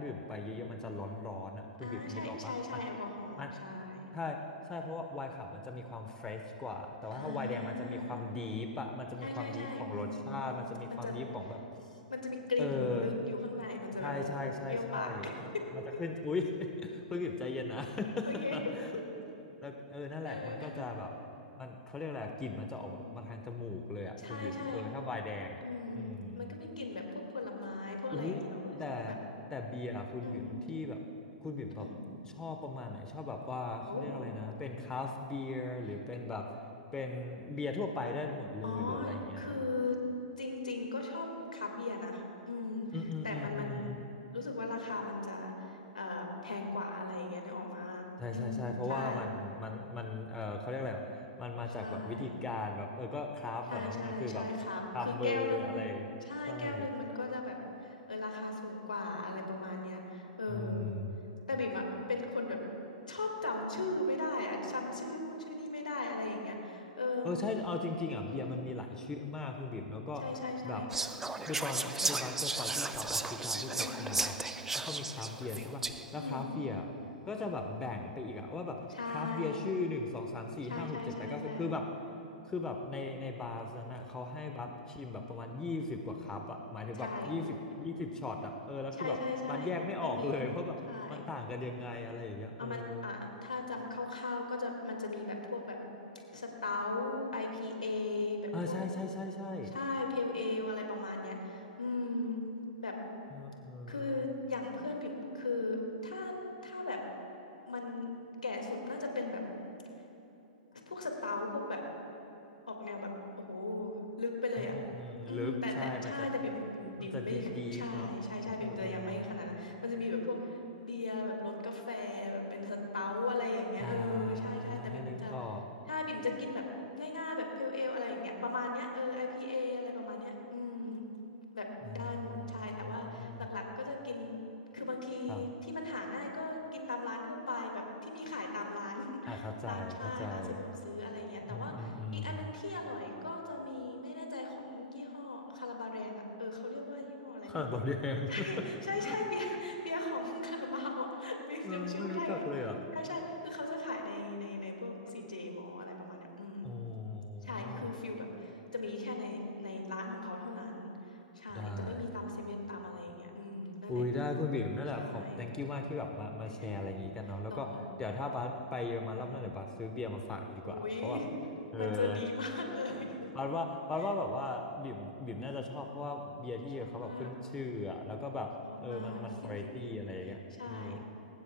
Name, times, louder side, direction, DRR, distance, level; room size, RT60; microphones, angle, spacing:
voice 1, 0.0-2.8 3.4-3.5 4.1-4.4 4.7-11.6 12.6-13.1 14.0-18.3 18.5-18.9 19.6-21.1 21.6-25.6 25.9-26.5 28.1-28.4 28.8-29.1 29.5-31.0 31.4-31.9 32.2-36.6 36.9-39.4 42.9-44.0 48.2-54.4 54.9-56.1 56.5-56.9 60.5-61.3 67.2-70.2 70.6-70.8 71.5-74.3 74.7-75.8 76.1-76.8 77.2-78.8 79.1-81.8 82.5-89.2 89.5-90.8 91.1-93.1 98.5-99.7 103.3-104.2 114.6-116.3 117.0-118.1 118.7-119.3 123.8-125.6 131.8-133.4 135.3-135.4 139.3-140.7 141.5-142.5 147.4-148.3 149.0-149.2 151.6-152.8 156.6-157.9 161.5-162.0 163.9-167.7 168.0-171.2 171.7-172.2 173.3-178.5 178.8-180.4 180.7-181.0, left 3 dB, 15° left, 3 dB, 1.3 m, -38 dB
voice 2, 1.8-4.0 7.1-8.2 9.2-11.1 12.1-15.4 18.3-18.6 20.2-20.8 23.0-23.2 24.2-24.8 25.6-26.1 26.3-28.8 29.1-29.2 30.2-30.6 31.8-32.0 33.9-34.2 38.6-40.0 40.4-42.2 42.5-42.9 43.2-43.9 44.3-48.1 48.3-49.2 51.8-52.3 53.7-55.8 56.3-57.6 57.8-60.8 61.5-62.6 63.1-67.4 68.3-68.6 70.2-70.9 73.5-74.1 76.1-76.5 78.9-79.6 80.7-81.7 87.0-87.3 89.0-89.7 90.0-90.4 90.9-91.2 92.6-95.8 96.3-98.8 99.7-102.4 102.8-103.0 103.9-106.3 106.6-107.0 107.7-108.1 108.4-109.4 110.7-111.8 112.7-113.1 113.4-114.7 115.3-125.3 125.9-126.6 127.0-131.0 131.5-134.4 134.7-147.8 148.3-152.5 152.9-156.7 157.4-164.0 165.0-165.4 166.6-166.8 167.5-168.0 169.1-169.4 170.6-171.3 171.8-173.2 176.8-177.3 178.6-179.5 180.6-181.0, left 3 dB, 80° left, 2 dB, 2.3 m, -38 dB
Whispering, 70.9-76.2, right 3 dB, 10° right, 0.5 m, -35 dB
22.0 x 19.5 x 2.4 m, 3.0 s
figure-of-eight pair, 105°, 4 cm